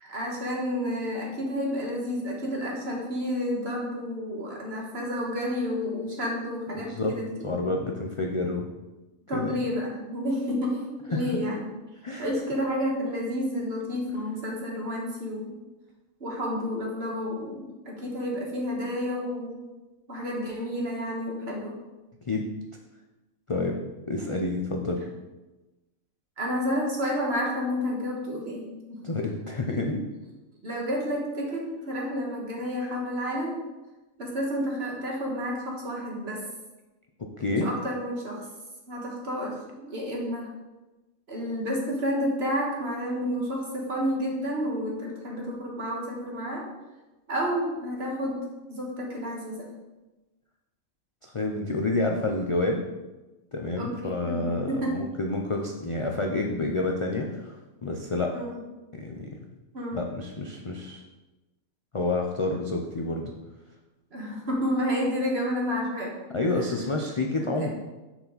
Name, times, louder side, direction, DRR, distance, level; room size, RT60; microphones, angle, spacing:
voice 1, 0.0-7.5 9.3-11.7 12.2-15.5 16.2-19.6 20.1-21.7 26.4-29.0 29.7-29.8 30.6-33.6 34.2-36.4 37.5-38.5 38.9-39.6 39.9-40.5 41.3-46.6 47.3-48.4 48.7-49.7 53.8-55.0 58.3-58.6 59.7-60.0 64.1-66.2 66.5-66.6 67.4-67.7, equal, 50° right, -2 dB, 1.8 m, -30 dB
voice 2, 6.7-7.2 7.4-8.7 9.3-9.6 11.1-11.4 12.0-12.3 22.3-22.5 23.5-23.8 24.1-25.0 29.0-30.0 37.2-37.7 51.2-52.8 53.5-58.3 58.9-59.4 59.9-61.0 61.9-63.3 66.3-67.7, left 2 dB, 50° left, 1 dB, 0.3 m, -29 dB
6.9 x 6.0 x 4.0 m, 1.1 s
omnidirectional pair, 1.4 m